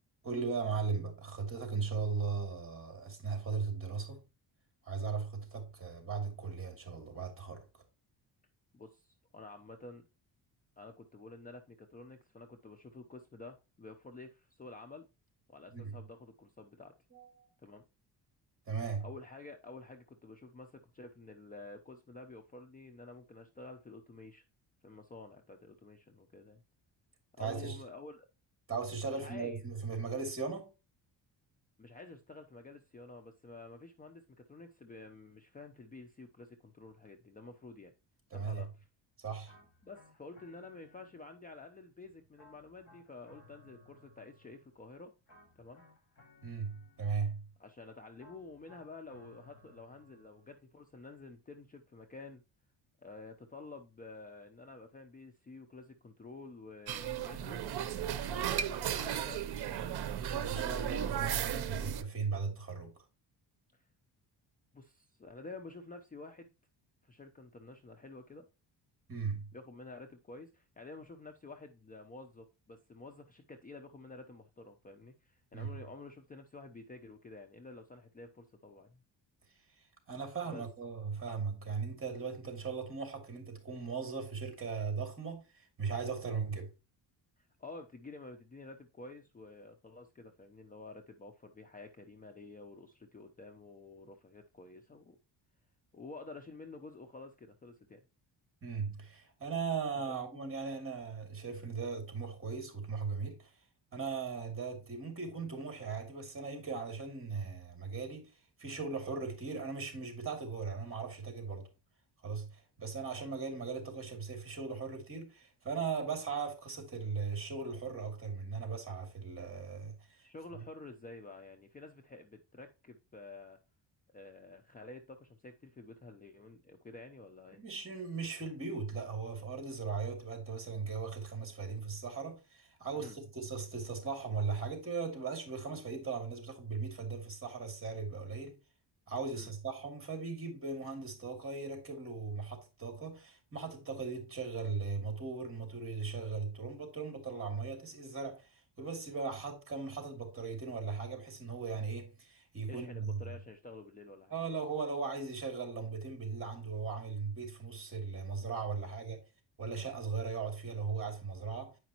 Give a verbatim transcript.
قول لي بقى يا معلم بقى خطتك ان شاء الله اثناء فترة الدراسة. عايز اعرف خطتك بعد الكلية ان شاء الله بعد التخرج. بص انا عامه، انا كنت بقول ان انا في ميكاترونكس، فانا كنت بشوف القسم ده بيوفر لي في سوق العمل، وعلى اساسها مم. باخد الكورسات بتاعتي. تمام. تمام. اول حاجه اول حاجه كنت بشوف مثلا، كنت شايف ان القسم ده بيوفر لي ان انا ممكن اشتغل في الاوتوميشن، في المصانع بتاعت الاوتوميشن وكده يعني. انت عايز او تش- اول انت عاوز تشتغل مش في م- عايز في مجال الصيانة؟ مش عايز اشتغل في مجال الصيانه، بس ما ما فيش مهندس ميكاترونكس بي- مش فاهم في البي ال سي والكلاسيك كنترول والحاجات دي، ده المفروض يعني صح ولا لا؟ تمام. صح. بس فقلت ان انا ما ينفعش يبقى عندي على الاقل البيزك من المعلومات دي، فقلت انزل الكورس بتاع اتش اي في القاهره. تمام. امم تمام. عشان اتعلمه، ومنها بقى لو هدخل لو هنزل لو جات لي فرصه ان انزل انترنشيب في مكان آه، يتطلب آه، ان انا ابقى فاهم بي ال سي وكلاسيك كنترول واوتوميشن وكده، فانا داخل فيها يعني. فين بعد التخرج؟ بص انا دايما بشوف نفسي واحد في شركه انترناشونال حلوه كده، امم بياخد منها راتب كويس. يعني دايما بشوف نفسي واحد موظف، بس موظف في شركه تقيله بياخد منها راتب محترم، فاهمني؟ يعني عمري امم عمري ما شفت نفسي واحد بيتاجر وكده يعني، الا لو سنحت ليا فرصه طبعا يعني. انا فاهمك، بس اه فاهمك. يعني انت دلوقتي انت ان شاء الله طموحك ان انت تكون موظف في شركة ضخمة، مش عايز اكتر من كده. اه بتجيلي ما بتديني راتب كويس وخلاص كده، فاهمني؟ اللي هو راتب اوفر بيه حياه كريمه ليا ولاسرتي قدام، ورفاهيات كويسه و... واقدر اشيل منه جزء وخلاص كده خلصت يعني. امم انا انت عموما يعني انا شايف ان ده طموح كويس وطموح جميل. انا ده ت- ممكن يكون طموحي عادي، بس انا يمكن علشان آه، مجالي في شغل حر كتير. انا مش مش بتاع تجاره، يعني انا ما اعرفش تاجر برضه. خلاص. بس انا عشان مجال مجال الطاقه الشمسيه في شغل حر كتير، فانا بسعى في قصه الشغل الحر اكتر من ان انا بسعى في ال شغل في- حر ازاي بقى؟ يعني في ناس بتحب بتركب آه، آه، خلايا طاقه شمسيه كتير في بيوتها اليومين وكده يعني، ولا ايه؟ مش مش في البيوت، لا هو في ارض زراعيه، تبقى انت مثلا جاي واخد خمس فدادين في الصحراء، عاوز امم. تستص- تستصلحهم ولا حاجه. انت ما تبقاش بخمس فدادين، طبعا الناس بتاخد بال مية فدان في الصحراء، السعر بيبقى قليل. عاوز امم. يستصلحهم، فبيجيب مهندس طاقه يركب له محطه طاقه. محطه الطاقه دي تشغل موتور، الموتور يشغل الترمبه، الترمبه تطلع ميه تسقي الزرع. وبس بقى حاط كم حاطط بطاريتين ولا حاجه، بحيث ان هو يعني ايه يكون. يشحن البطاريه عشان يشتغلوا بالليل ولا اه، حاجه؟ لو هو لو هو عايز يشغل لمبتين بالليل عنده، وهو عامل بيت في نص المزرعة ولا حاجة، ولا شقة صغيرة يقعد فيها لو هو قاعد في المزرعة.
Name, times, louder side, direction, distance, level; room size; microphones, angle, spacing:
voice 1, 0.2-4.2 4.8-7.6 15.7-15.9 17.1-17.5 18.7-19.1 27.4-27.8 28.7-30.7 38.3-38.6 39.2-39.6 46.4-47.4 60.3-62.9 69.1-69.5 75.5-75.8 80.1-86.7 98.6-103.5 103.9-111.7 112.2-120.3 127.5-138.6 139.1-153.2 154.3-159.2 159.6-161.8, right 5 dB, 30° right, 2.5 m, -38 dB
voice 2, 8.7-10.0 10.8-15.1 15.5-16.9 17.6-17.9 19.0-24.4 24.8-26.6 27.4-28.3 29.1-29.6 31.8-37.9 38.3-38.9 39.8-45.1 45.6-45.8 47.6-52.4 53.0-57.6 58.3-60.0 63.7-63.9 64.7-66.5 67.0-68.5 69.5-79.0 80.4-80.6 87.4-95.2 95.9-98.0 100.1-100.2 120.2-123.6 124.1-127.6 132.9-133.2 139.3-139.5 152.7-154.5 158.7-158.9, left 3 dB, 20° left, 0.6 m, -50 dB
sound 1, 39.4-41.5 42.4-44.7 45.3-47.4 48.2-50.6, left 2 dB, 40° left, 4.2 m, -62 dB
sound 2, 56.9-62.0, right 9 dB, 60° right, 0.8 m, -35 dB
9.3 x 5.1 x 2.9 m
cardioid pair, 130°, 43 cm